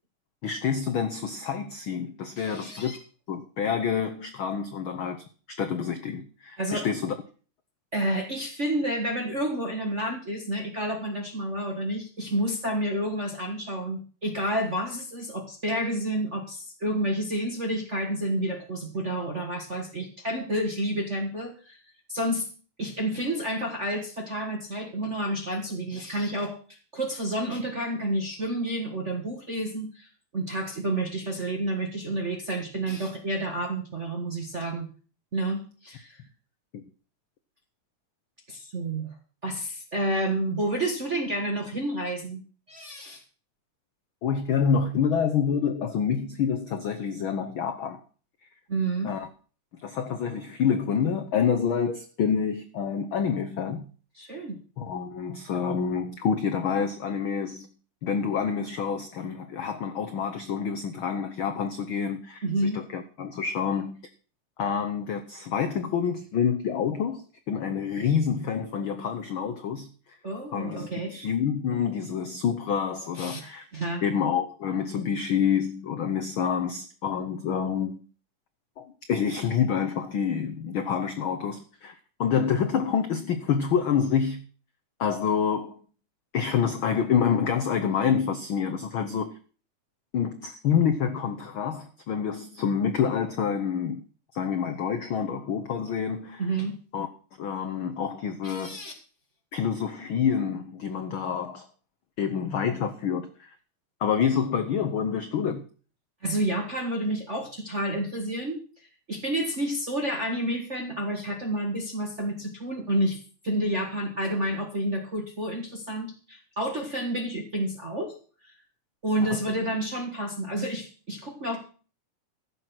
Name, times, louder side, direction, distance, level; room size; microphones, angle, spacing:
voice 1, 0.4-2.9 3.3-5.2 5.6-7.1 36.7-36.8 44.2-48.0 49.0-49.3 49.8-53.9 54.8-57.7 58.0-62.4 62.7-64.1 64.6-69.9 70.5-73.7 74.0-78.0 78.8-84.4 85.0-85.8 86.3-89.4 90.1-94.0 94.3-96.5 96.9-97.1 97.4-98.8 99.5-101.6 102.2-103.5 104.0-105.6 119.2-119.4, left 7 dB, 85° left, 1.1 m, -27 dB
voice 2, 2.4-3.0 6.6-6.9 7.9-21.8 22.1-22.5 22.8-30.1 30.3-34.9 35.3-36.2 38.5-39.1 39.4-42.4 42.7-43.2 48.7-49.1 54.2-54.6 62.4-62.8 70.2-71.1 73.2-73.4 73.7-74.0 96.4-96.8 98.4-98.9 106.2-108.6 109.1-113.2 113.4-118.1 119.0-121.6, right 1 dB, 40° right, 1.0 m, -29 dB
15.0 x 7.2 x 6.1 m
omnidirectional pair, 3.7 m